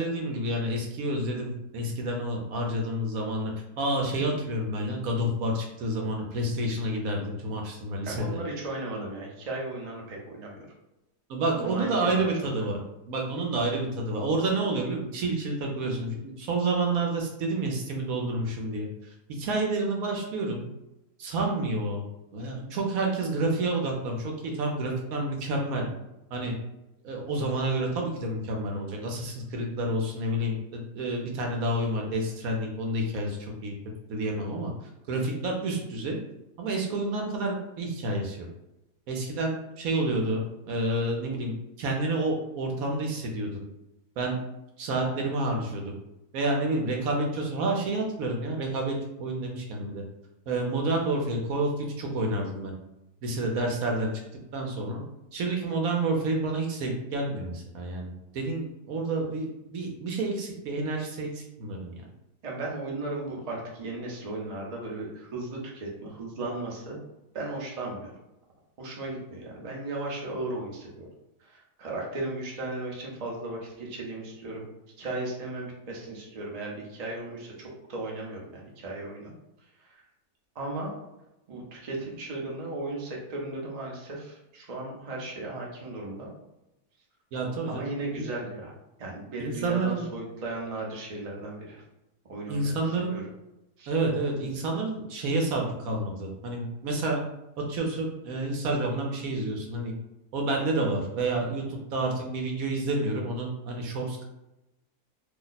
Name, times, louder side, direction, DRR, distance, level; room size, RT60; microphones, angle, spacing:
voice 1, 0.0-3.5 3.8-8.4 11.3-12.8 13.1-18.9 19.4-20.6 21.2-22.0 22.3-25.9 26.3-26.5 27.0-33.7 34.1-34.7 35.1-36.2 36.6-38.5 39.1-43.6 44.2-44.4 44.8-45.9 46.3-50.0 50.5-52.7 53.2-54.1 54.5-55.0 55.3-61.9 87.3-87.8 88.1-88.3 89.4-90.0 92.5-93.2 93.9-97.2 97.7-99.9 100.3-104.2, right 2 dB, 65° right, 1 dB, 1.0 m, -29 dB
voice 2, 8.0-10.7 11.5-12.3 62.4-67.0 67.3-68.1 68.8-71.1 71.4-74.6 75.0-79.3 79.9-80.0 80.5-80.9 81.5-86.3 87.7-91.8 92.3-93.2 93.8-93.9, right 2 dB, 50° right, -2 dB, 0.4 m, -36 dB
2.8 x 2.1 x 3.9 m, 0.93 s
omnidirectional pair, 1.7 m